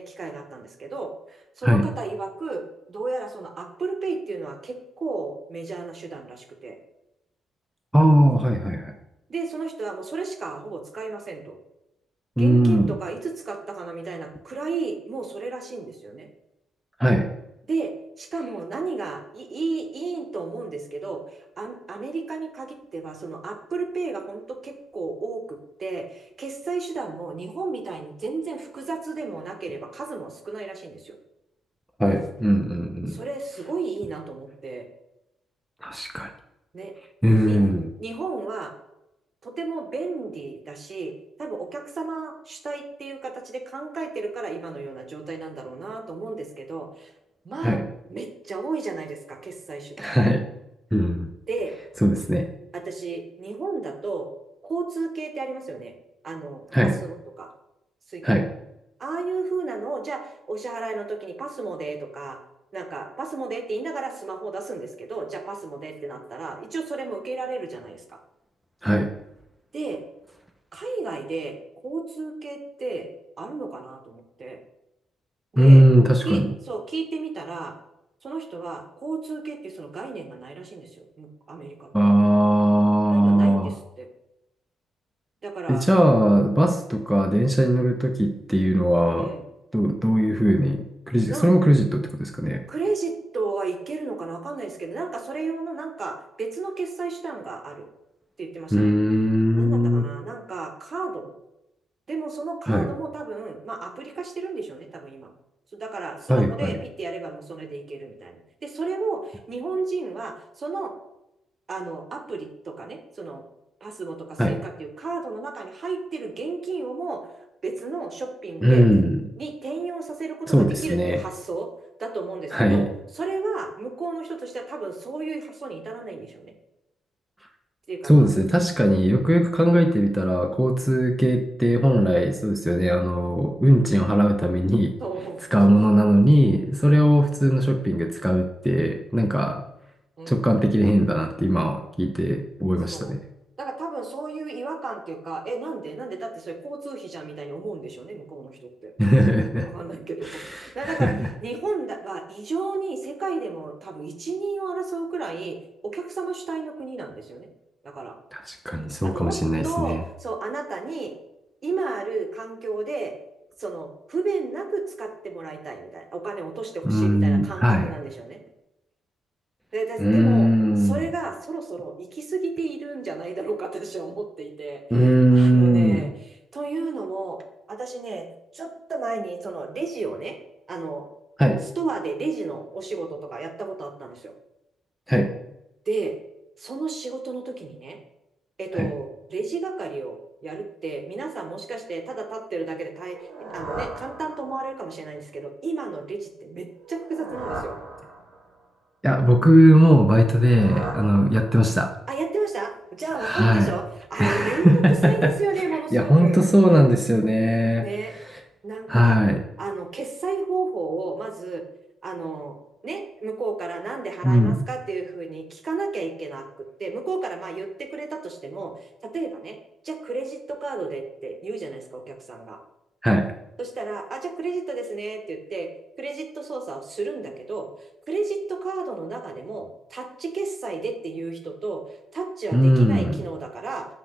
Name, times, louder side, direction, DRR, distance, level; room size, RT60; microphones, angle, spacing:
voice 1, 0.0-6.8 9.3-11.6 12.4-16.3 17.7-17.9 18.2-21.2 21.6-31.2 33.1-34.9 36.7-36.9 37.4-37.6 38.0-38.7 39.4-41.1 41.4-47.1 47.4-47.8 48.1-50.1 51.5-51.7 52.7-54.3 54.6-55.9 56.2-56.6 57.0-57.5 58.1-58.4 59.0-62.4 62.7-68.2 69.7-70.0 70.7-71.6 71.8-73.1 73.4-74.6 75.5-75.8 76.2-77.7 78.2-82.1 83.1-84.1 85.4-85.8 89.2-89.4 91.3-91.5 92.7-97.9 98.4-98.9 99.6-101.3 102.1-105.3 105.7-110.9 111.7-113.4 113.8-117.2 117.6-118.9 119.4-121.7 122.0-122.9 123.1-126.5 127.9-128.3 129.0-129.3 130.8-131.0 135.0-136.0 136.8-137.1 139.3-139.5 140.2-140.5 142.9-143.2 143.6-148.9 149.6-151.1 151.4-155.6 155.8-157.5 157.8-158.2 159.0-159.4 159.6-161.1 161.6-163.1 163.6-168.4 169.7-170.5 170.8-174.8 175.3-176.1 176.5-178.3 178.5-180.4 180.7-181.1 181.8-184.3 185.9-186.2 186.6-188.0 188.6-193.3 193.5-197.7 202.1-206.4 207.8-208.1 208.6-209.2 209.6-211.6 212.0-212.6 212.8-219.6 219.8-222.6 223.6-225.7 226.0-227.7 228.1-231.8 232.1-233.9, right 4 dB, 40° right, 5 dB, 0.6 m, -32 dB
voice 2, 7.9-8.9 12.4-13.0 17.0-17.3 32.0-33.2 35.8-36.3 37.2-37.9 47.6-47.9 50.0-50.5 50.9-51.3 52.0-52.5 56.7-57.0 58.2-58.5 68.8-69.1 75.6-76.5 81.9-83.7 85.7-89.3 89.7-92.6 98.7-100.0 102.7-102.9 106.3-106.8 114.4-114.6 118.6-119.2 120.5-121.2 122.5-122.9 128.1-135.0 135.5-139.6 140.3-143.2 149.0-149.7 150.3-151.3 158.3-160.0 166.8-167.9 170.0-171.0 174.9-176.1 181.4-181.6 185.1-185.3 188.7-188.9 199.0-201.9 203.2-203.7 204.2-205.3 205.9-207.9 208.9-209.4 214.2-214.7 223.0-223.3 232.5-233.2, equal, 5° right, 2 dB, 0.3 m, -19 dB
sound 1, 193.0-194.9 196.8-198.6 200.1-201.9, right 3 dB, 80° right, 0.7 m, -37 dB
5.2 x 2.8 x 2.9 m, 0.87 s
cardioid pair, 90°, 0 cm